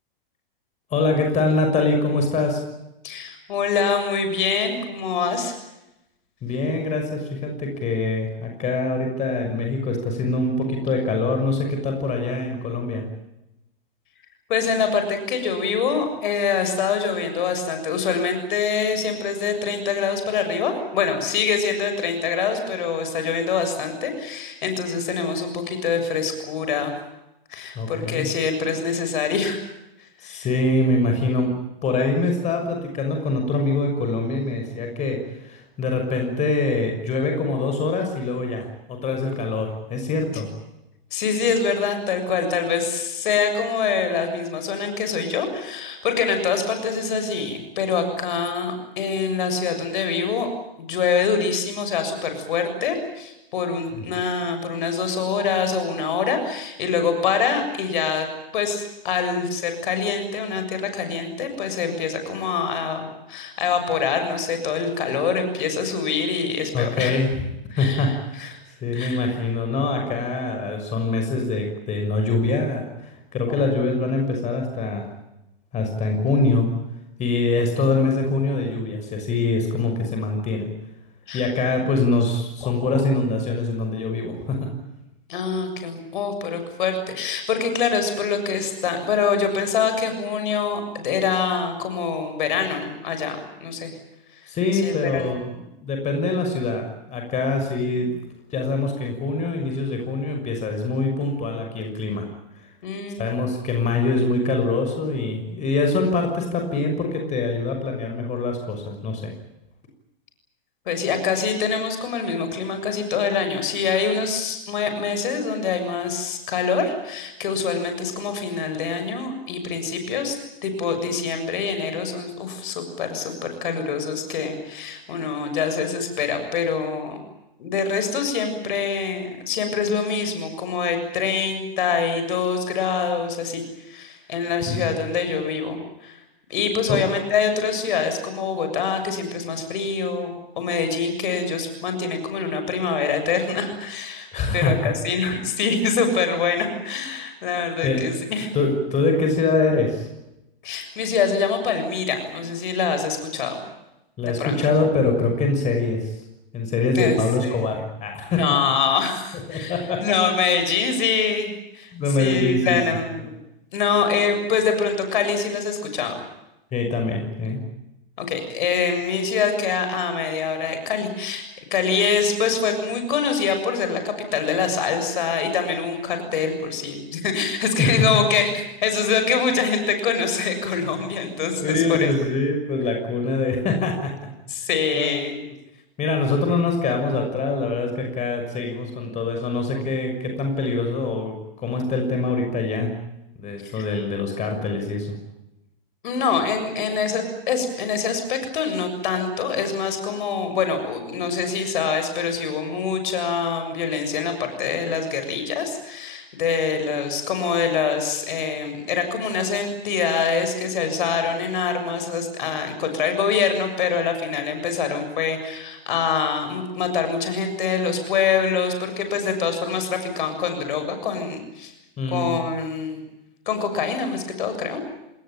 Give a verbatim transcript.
Hola, ¿qué tal, Natalie? ¿Cómo estás? Hola, muy bien, ¿cómo vas? Bien, gracias. Fíjate que acá ahorita en México está haciendo un poquito de calor. No sé qué tal por allá en Colombia. Pues en la parte en que yo vivo eh, ha estado lloviendo bastante. Usualmente siempre es de treinta grados para arriba. Bueno, sigue siendo de treinta grados, pero está lloviendo bastante. Entonces tenemos un poquito de frescura Ok. porque siempre es necesario. Sí, me imagino. Por ahí me estaba platicando con otro amigo de Colombia y me decía que de repente llueve como dos horas y luego ya, otra vez el calor. ¿Es cierto? Sí, sí, es verdad, tal cual. Tal vez sea como de la misma zona en que soy yo, porque no en todas partes es así, pero acá en la ciudad donde vivo llueve durísimo, o sea, súper fuerte por Ujú. una, por unas dos horas o una hora y luego para y ya pues al ser caliente, una tierra caliente, pues se empieza como a, a evaporar, no sé, todo el calor empieza a subir y es peor. Ok. Sí, me imagino. No, acá son meses de, de no lluvia. Creo que las lluvias van a empezar hasta, hasta en junio. Y es todo el mes de junio de lluvias. Y así es como que se mantiene. Y acá pues nos son puras inundaciones en donde yo vivo. Ah, qué, oh, pero qué fuerte. Porque claro, es por lo que está, pero yo pensaba que junio era como verano allá, no sé si Sí, es verano. pero depende de la ciudad. Acá sí, ya sabemos que en junio, inicios de junio empieza, es muy puntual aquí el clima. Sabemos que Mm, mayo es muy caluroso y, y eso en parte está bien porque te ayuda a planear mejor las cosas, no sé. pues sí, acá sí tenemos como el mismo clima casi todo el año. Sí hay unos mue- meses donde hay más calor, que usualmente es como final de año y principios, tipo diciembre y enero son uf, súper, súper calurosos que uno ya se desespera, pero de resto siempre, siempre es lo mismo, como de treinta y dos grados así en la ciudad Ujú. donde yo vivo. Y pues obviamente hay otras ciudades como Bogotá, que siempre es más frío, o Medellín, que ellos mantienen como en una primavera eterna, pero acá sí, no, sí, súper bueno, la verdad que sí. Eh, ¿tú, tú de qué ciudad eres? Mi ciudad se llama Palmira, no sé si la has escuchado, La he de pronto. escuchado, pero creo que en series, en series de Pablo Escobar. Este, Ah. no, no, Medellín sí, De Medellín, sí, sí, sí. claro. No, eh, pues de pronto Cali sí las he escuchado. Sí, también. ¿Eh? Ok, eh, mi ciudad queda a media hora de Cali. Cali es, pues, fue muy conocida por ser la capital de la salsa y también hubo un cartel, por sí. Es que como que eso es lo que mucha gente conoce de Colombia, entonces Sí, por pues eso. sí, pues la cuna de... No, pues, Sí. mira, nosotros no nos quedamos atrás, la verdad es que acá seguimos con todo eso. No sé qué, qué tan peligroso o cómo está el tema ahorita ya, de eso del- de, los cárteles y eso. No, en, en ese, es- en ese aspecto no tanto, es más como, bueno, no sé si sabes, pero sí hubo mucha violencia en la parte de las guerrillas, de los, como de las, eh, eran como unas entidades que se alzaron en armas as- a- en contra del gobierno, pero a la final empezaron fue a matar mucha gente de los pueblos, porque pues de todas formas traficaban con droga, con, Mm, con, con cocaína más que todo, creo.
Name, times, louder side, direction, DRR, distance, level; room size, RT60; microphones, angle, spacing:
voice 1, 0.9-2.6 6.4-13.0 27.7-28.3 30.2-31.5 31.8-40.5 53.9-54.0 66.7-67.5 67.8-68.4 68.8-75.1 75.7-76.7 77.2-80.7 81.3-84.7 94.5-95.5 95.8-98.1 98.5-102.3 103.2-109.3 134.7-134.9 136.9-137.0 144.3-144.9 147.8-148.2 148.5-150.1 154.2-156.1 156.5-158.4 159.5-160.0 161.9-162.8 163.1-163.2 166.7-167.6 177.8-178.2 181.6-184.1 184.9-185.1 186.0-192.9 193.4-195.2 222.0-222.4, left 3 dB, 25° left, 4 dB, 6.3 m, -24 dB
voice 2, 3.0-5.6 14.5-26.9 27.5-29.7 30.2-30.4 41.1-50.5 50.8-58.3 58.5-67.2 67.7-68.1 68.4-68.5 68.9-69.2 73.5-73.7 81.3-81.5 81.8-81.9 82.6-82.7 85.3-94.0 94.7-95.3 102.8-103.2 110.9-120.4 120.6-127.2 127.6-136.2 136.5-148.5 150.6-153.6 154.3-154.6 156.9-157.2 157.4-157.7 158.3-161.9 162.2-163.4 163.7-166.1 168.2-171.5 171.7-178.5 178.8-182.1 184.5-185.4 193.7-193.9 196.0-221.7 222.1-223.0 223.5-224.8, left 6 dB, 60° left, 7 dB, 7.0 m, -25 dB
28.0 x 20.5 x 9.0 m, 0.89 s
hypercardioid pair, 120°, 29 cm